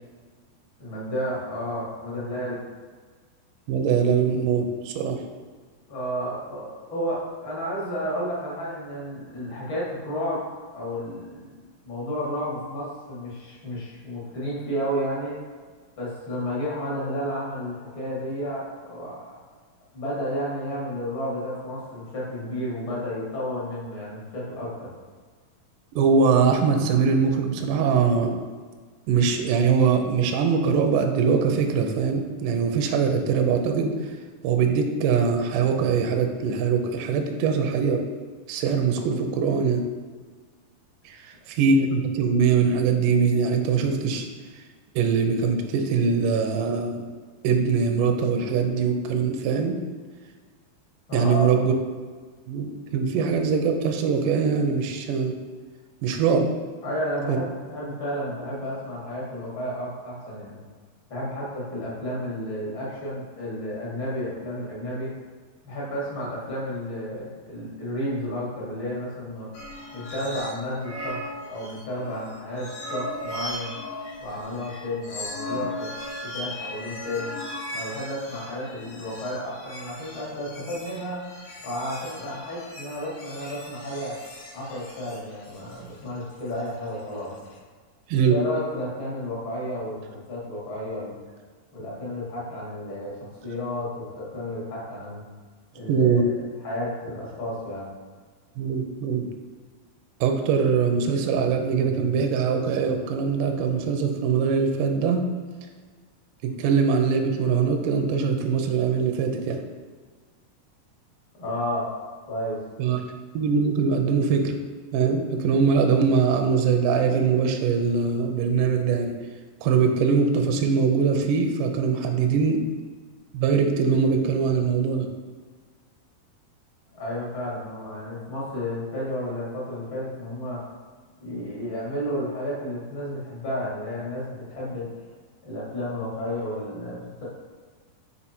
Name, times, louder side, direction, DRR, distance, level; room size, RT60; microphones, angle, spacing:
voice 1, 0.8-2.6 5.9-10.4 10.7-11.5 11.8-15.4 16.0-19.3 19.9-24.9 51.1-51.5 56.8-57.4 57.7-60.6 61.1-65.1 65.6-69.5 69.9-71.2 71.5-73.7 74.2-75.9 76.2-77.3 77.7-81.2 81.6-84.2 84.5-87.3 88.2-91.1 91.7-95.2 95.7-96.3 96.6-97.9 111.4-111.9 112.3-112.6 126.9-130.6 131.2-134.9 135.4-137.2, equal, 40° left, -7 dB, 2.0 m, -32 dB
voice 2, 3.7-5.2 26.0-28.4 29.1-33.9 34.4-38.0 38.5-39.8 41.1-44.3 45.0-47.1 47.4-49.8 51.1-51.7 52.5-55.4 56.0-56.5 57.3-57.4 88.1-88.4 95.9-96.3 98.6-99.3 100.2-105.2 106.4-109.6 112.8-114.6 114.9-119.2 119.6-122.7 123.3-125.1, right 5 dB, 80° right, 4 dB, 1.9 m, -22 dB
sound 1, 69.5-70.5 70.8-87.5, left 1 dB, 75° left, 1.3 m, -38 dB
5.8 x 5.0 x 4.3 m, 1.5 s
omnidirectional pair, 4.5 m